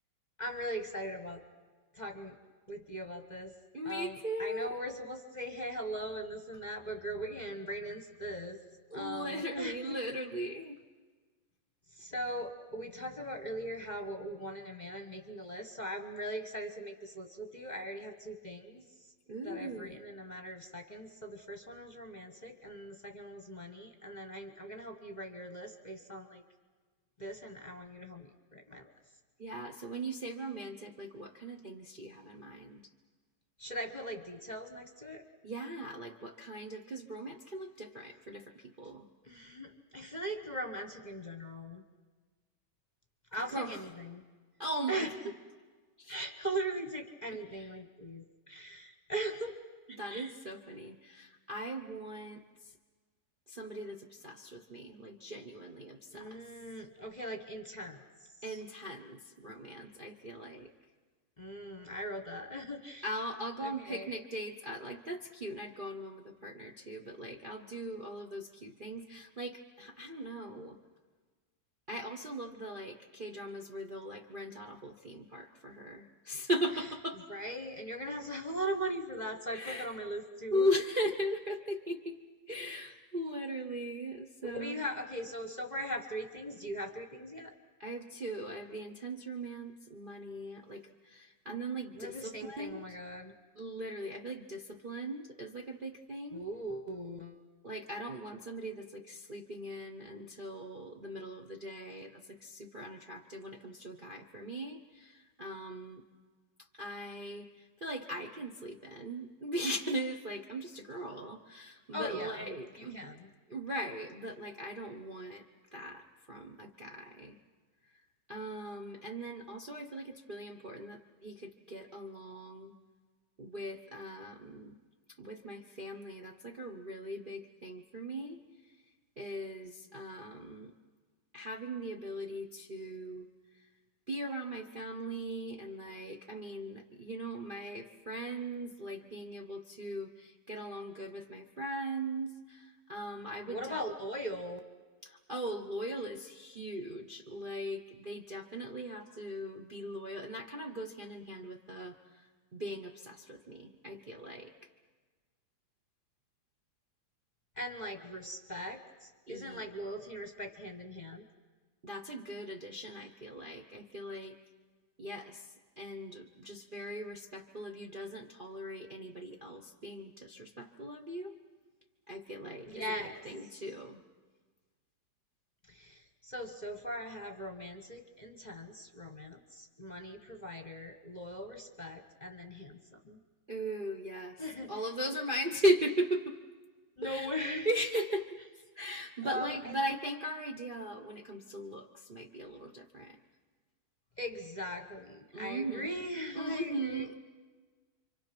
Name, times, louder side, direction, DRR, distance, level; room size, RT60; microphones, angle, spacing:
voice 1, 0.4-1.4 1.9-2.4 2.7-3.5 3.8-8.6 8.9-10.0 11.9-18.8 19.4-26.4 27.2-28.9 33.6-35.2 39.2-41.8 43.3-44.2 44.9-45.1 46.1-49.6 49.9-50.3 56.1-58.0 58.5-58.6 61.4-63.1 63.6-64.2 76.7-76.9 77.3-80.8 82.5-82.8 84.4-87.6 91.9-93.3 96.3-97.4 111.9-113.3 143.5-144.6 157.6-161.2 172.6-173.2 175.7-183.2 184.4-184.8 187.0-187.7 189.2-190.0 194.2-197.1, equal, 25° left, 5 dB, 1.2 m, -40 dB
voice 2, 3.7-4.7 8.9-10.8 19.3-20.0 29.4-32.8 35.4-39.1 43.5-43.8 44.6-45.1 46.0-46.2 47.6-47.7 49.9-52.4 53.5-56.4 58.4-60.7 63.0-70.8 71.9-77.2 79.5-79.8 80.5-82.2 82.5-84.8 87.8-92.8 93.6-96.4 97.6-106.0 106.8-107.5 107.8-113.0 113.5-115.4 115.7-117.4 118.3-122.7 123.4-124.7 125.2-128.4 129.2-130.7 131.3-133.3 134.1-143.8 145.0-152.0 152.5-154.5 159.3-159.6 161.8-164.4 165.0-165.4 165.8-171.4 172.1-174.0 183.5-184.4 184.7-186.4 187.0-187.3 187.6-188.4 188.8-193.2 195.3-195.9 196.3-197.1, right 1 dB, 35° right, 2 dB, 0.9 m, -39 dB
29.0 x 25.0 x 6.1 m, 1.4 s
omnidirectional pair, 2.1 m